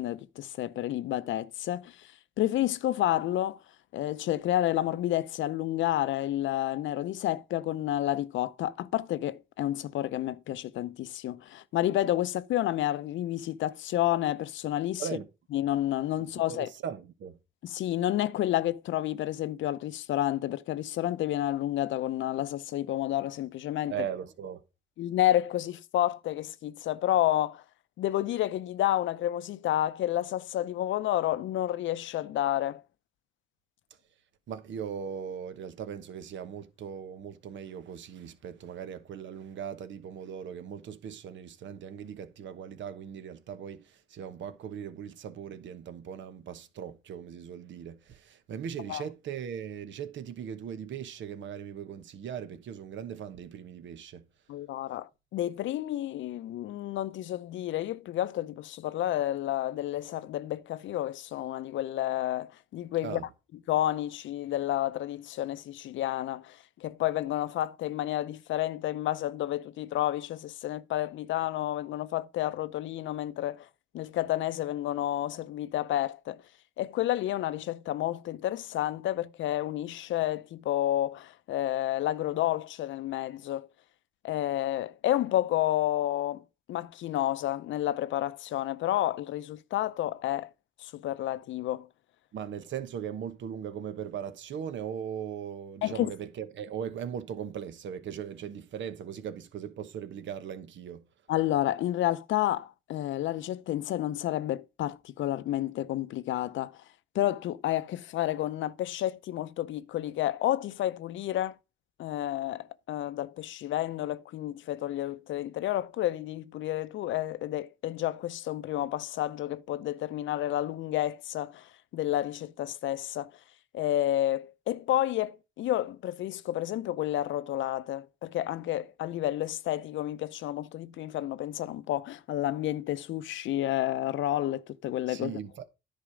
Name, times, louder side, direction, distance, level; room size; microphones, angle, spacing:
voice 1, 0.0-2.1 2.4-3.6 3.9-15.0 15.5-16.7 17.6-23.9 25.0-27.6 28.0-32.8 48.9-49.0 54.5-63.2 63.7-73.7 73.9-76.4 76.8-83.7 84.2-86.4 86.7-90.5 90.8-91.9 95.8-96.1 101.3-106.7 107.1-111.6 112.0-123.3 123.7-135.3, left 13 dB, 75° left, 0.6 m, -30 dB
voice 2, 16.5-17.4 23.9-24.6 34.5-54.2 63.0-63.3 92.3-101.0 135.1-135.6, right 8 dB, 70° right, 1.1 m, -39 dB
10.5 x 5.0 x 4.9 m
cardioid pair, 90°, 20 cm